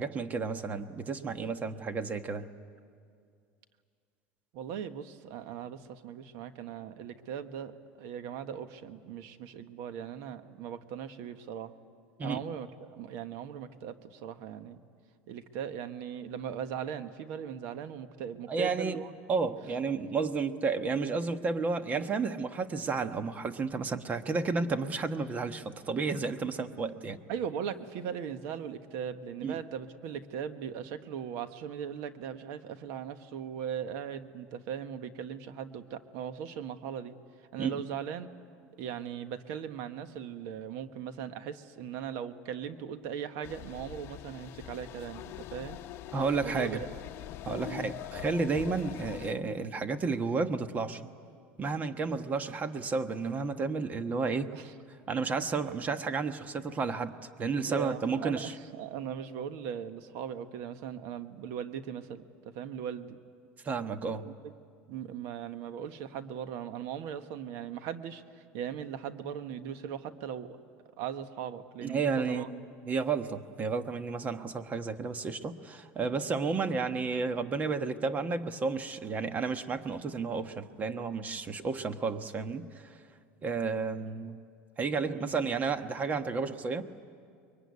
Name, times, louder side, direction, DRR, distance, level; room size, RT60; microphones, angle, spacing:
voice 1, 0.0-2.5 12.2-12.4 18.5-19.0 19.3-27.2 29.4-29.6 37.6-37.8 46.1-46.8 47.4-51.0 51.6-54.5 55.1-58.5 63.6-64.2 71.8-82.9 83.4-84.4 84.8-86.8, right 4 dB, 30° right, 9 dB, 1.3 m, -32 dB
voice 2, 4.5-11.7 12.2-14.8 15.3-19.1 27.3-37.1 37.5-38.3 38.8-45.8 46.4-46.9 47.6-47.9 54.5-54.7 57.6-63.2 64.2-64.5 64.9-70.6 71.0-72.5 85.0-85.4, right 8 dB, 70° right, 10 dB, 1.3 m, -39 dB
sound 1, 43.4-49.3, left 14 dB, 50° left, 0.9 m, -43 dB
24.5 x 22.5 x 9.7 m, 2.3 s
supercardioid pair, 120°, 5 cm